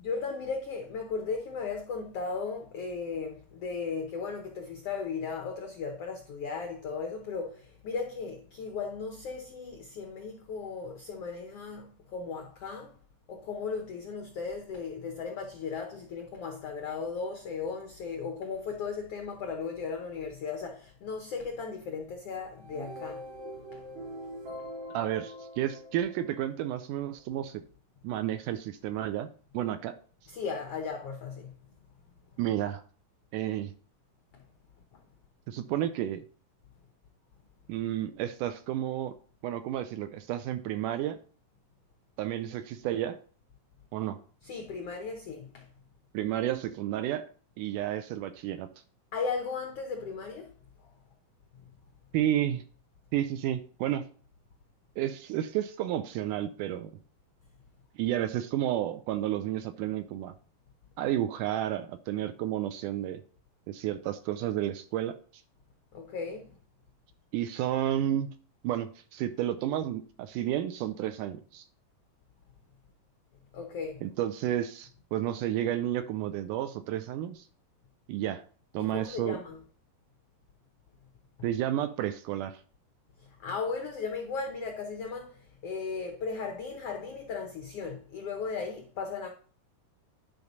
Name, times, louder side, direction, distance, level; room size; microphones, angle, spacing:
voice 1, 0.0-13.0 13.3-23.2 23.7-23.8 30.3-31.5 34.3-34.4 34.9-35.0 44.4-45.7 49.1-50.5 50.8-50.9 65.9-66.5 73.5-74.0 78.8-79.6 83.2-89.3, left 5 dB, 85° left, 1.3 m, -36 dB
sound 1, 22.5-26.8, equal, 55° right, 3.1 m, -43 dB
voice 2, 24.9-27.6 28.0-29.3 29.5-30.0 32.4-32.8 33.3-33.7 35.5-36.3 37.7-39.1 39.4-41.2 42.2-43.2 43.9-44.2 46.1-47.3 47.6-48.7 52.1-52.6 53.1-54.0 55.0-56.9 58.0-60.3 61.0-63.2 63.7-65.2 67.3-68.3 68.6-71.7 74.0-77.4 78.1-78.4 78.7-79.4 81.4-82.6, right 12 dB, 80° right, 2.0 m, -31 dB
10.5 x 5.3 x 4.0 m
omnidirectional pair, 3.9 m